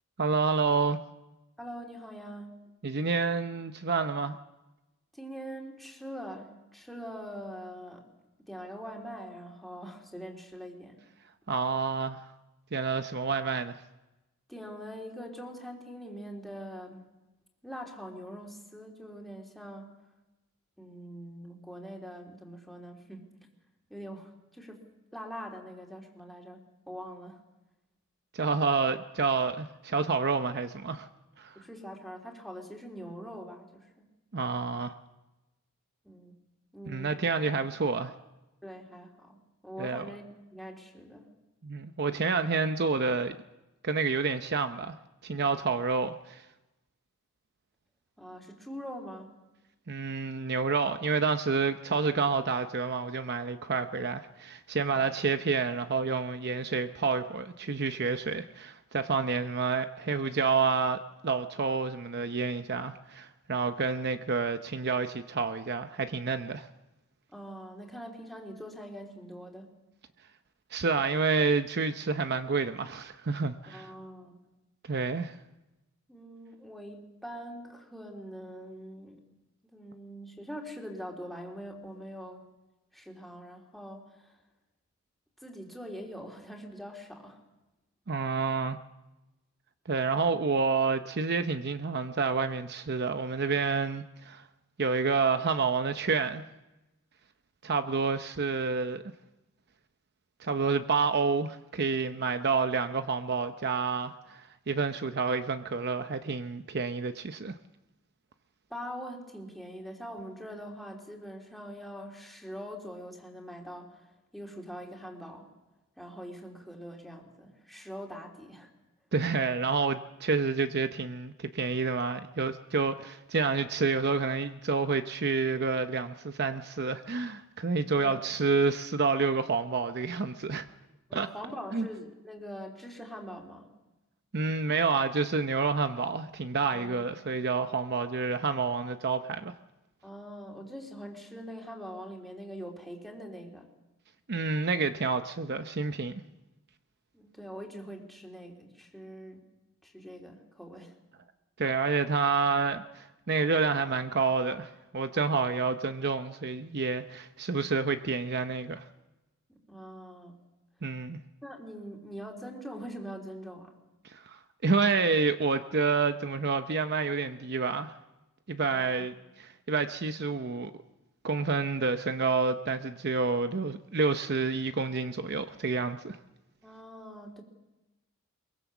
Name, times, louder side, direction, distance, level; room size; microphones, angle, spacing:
voice 1, 0.2-1.0 2.8-4.4 11.5-12.3 12.7-13.8 28.3-31.1 31.4-31.6 34.3-34.9 36.9-38.1 39.8-40.1 41.6-43.4 43.8-45.0 45.2-46.4 49.9-66.7 70.7-73.9 74.9-75.3 88.1-88.8 89.9-94.4 94.8-96.4 97.6-99.0 100.4-107.6 119.1-130.6 131.1-131.3 131.7-131.9 134.3-139.6 144.3-146.1 151.6-158.9 160.8-161.2 164.0-167.9 168.5-170.7 171.2-176.2, right 4 dB, 50° right, 0.7 m, -29 dB
voice 2, 1.6-2.6 5.1-8.1 8.5-11.0 14.5-17.1 17.6-19.9 20.8-23.3 23.9-24.9 25.1-27.4 31.6-34.1 36.0-36.4 36.7-37.1 38.6-40.2 40.5-41.3 48.2-49.4 54.9-55.2 67.3-69.7 73.6-74.4 76.1-79.2 79.7-82.5 82.9-84.4 85.4-87.4 108.7-115.5 116.0-118.7 127.9-128.2 131.1-133.7 136.7-137.4 140.0-143.7 147.1-149.4 149.8-151.0 159.5-160.4 161.4-163.7 168.7-169.0 176.6-177.4, equal, ahead, 3.5 m, -43 dB
23.0 x 23.0 x 7.1 m
head